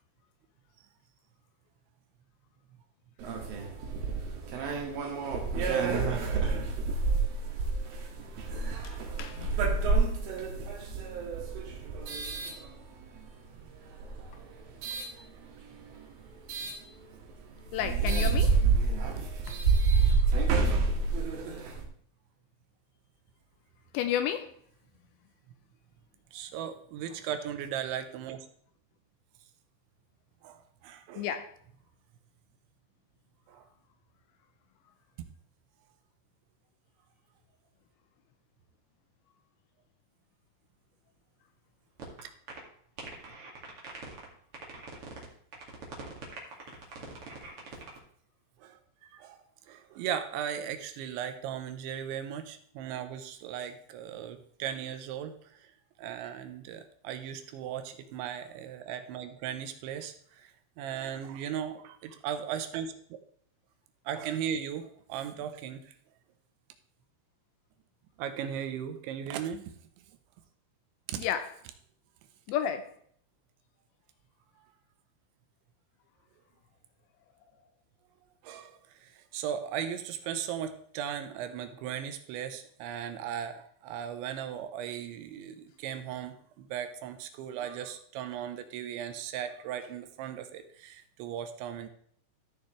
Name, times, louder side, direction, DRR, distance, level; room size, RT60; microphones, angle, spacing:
sound 1, 3.2-13.2 13.9-15.1 16.5-16.8 17.3-17.4 17.7-21.8, right 4 dB, 60° right, 2.8 m, -28 dB
voice 1, 8.8-9.4 17.7-18.6 23.9-24.5 31.2-31.5 71.2-71.5 72.5-72.9, left 10 dB, 80° left, 8 dB, 2.7 m, -31 dB
voice 2, 26.3-28.5 30.4-31.3 33.5-33.7 35.2-35.3 42.2-42.3 48.6-48.8 49.1-49.4 49.7-55.7 56.0-63.2 64.1-65.9 68.2-69.6 71.1-71.3 78.4-91.9, right 9 dB, 80° right, 8 dB, 3.0 m, -37 dB
sound 2, 42.0-42.2 42.5-42.6 43.0-44.3 44.5-45.2 45.5-48.0, right 4 dB, 45° right, 2.1 m, -43 dB
14.5 x 6.9 x 3.2 m, 0.62 s
omnidirectional pair, 5.6 m